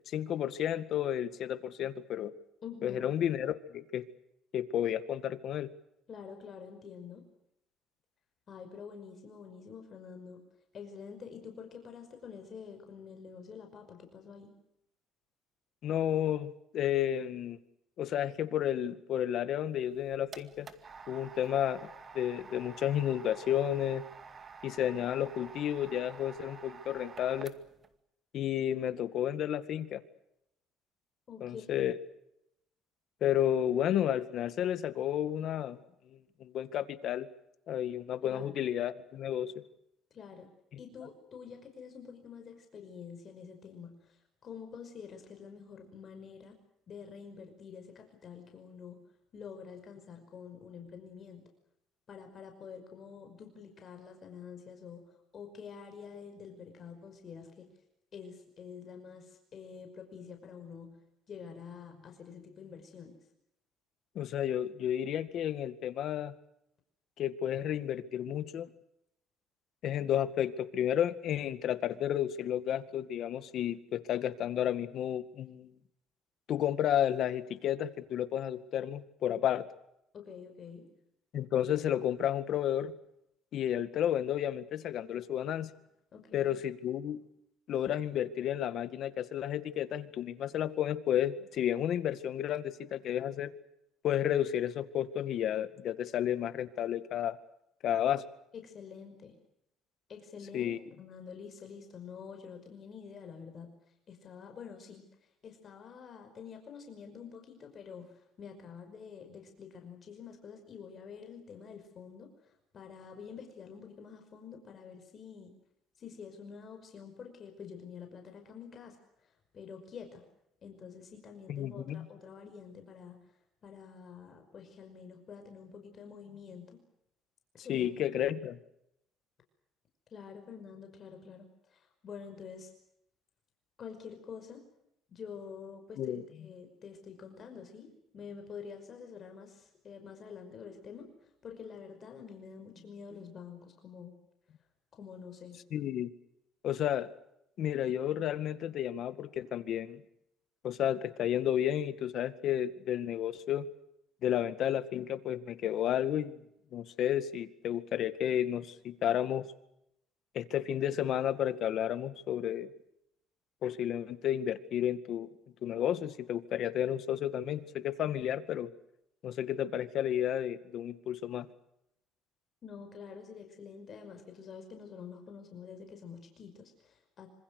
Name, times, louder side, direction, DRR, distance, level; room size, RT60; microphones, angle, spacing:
voice 1, 0.1-2.3 2.8-4.0 4.5-5.7 15.8-17.6 18.0-20.7 21.1-21.9 22.1-24.0 24.6-27.5 28.3-30.0 31.4-31.9 33.2-35.8 36.4-37.3 37.7-39.5 64.2-66.3 67.2-68.7 69.8-75.7 76.5-79.6 81.3-82.9 83.5-85.7 86.3-87.3 87.7-93.5 94.0-97.4 97.8-98.2 100.5-100.8 121.5-122.1 127.7-128.6 136.0-136.2 145.7-146.1 146.6-147.1 147.6-150.0 150.6-153.7 154.2-156.4 156.7-159.4 160.3-162.7 163.6-165.3 165.6-168.7 169.2-171.5, left 10 dB, 55° left, 11 dB, 2.0 m, -32 dB
voice 2, 2.6-3.0 6.1-7.3 8.5-10.5 10.7-14.6 31.3-31.8 38.2-38.6 40.1-40.5 40.8-46.6 46.9-49.0 49.3-51.5 52.1-57.7 58.1-61.0 61.3-63.2 80.1-80.9 86.1-86.6 98.5-99.4 100.1-103.7 104.1-105.0 105.4-115.6 116.0-120.2 120.6-123.3 123.6-126.8 127.5-127.9 130.1-132.7 133.8-134.7 135.1-144.2 144.9-145.7 172.6-177.3, left 6 dB, 40° left, 5 dB, 5.5 m, -48 dB
sound 1, 19.8-27.9, right 5 dB, 30° right, 2.1 m, -50 dB
26.5 x 26.0 x 6.6 m, 0.80 s
cardioid pair, 130°, 0 cm